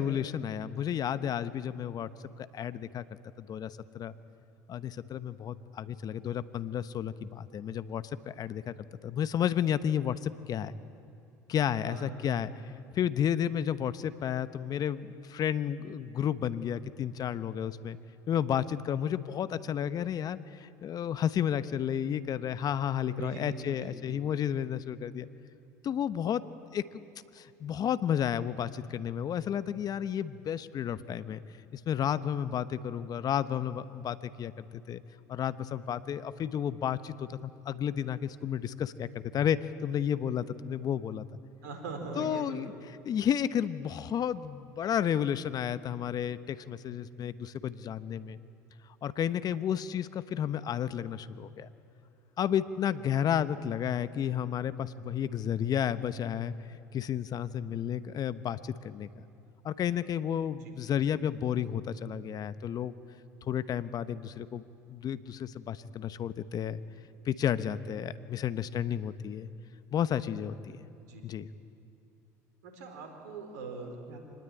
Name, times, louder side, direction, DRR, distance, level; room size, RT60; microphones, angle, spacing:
voice 1, 0.0-2.1 2.4-3.0 3.4-4.1 4.7-8.7 9.0-10.7 11.5-18.0 18.3-25.3 25.8-26.4 26.7-27.0 27.3-31.4 31.7-35.0 35.3-41.4 42.2-48.4 49.0-51.7 52.4-59.1 59.6-62.9 63.5-66.8 67.2-69.5 69.9-70.8 71.2-71.5, left 9 dB, 45° left, 14 dB, 1.0 m, -32 dB
voice 2, 11.8-12.4 23.1-24.2 41.6-42.9 60.6-60.7 71.0-71.2 72.6-74.2, right 4 dB, 80° right, 4 dB, 4.4 m, -42 dB
26.5 x 20.0 x 9.1 m, 2.7 s
hypercardioid pair, 75°, 9 cm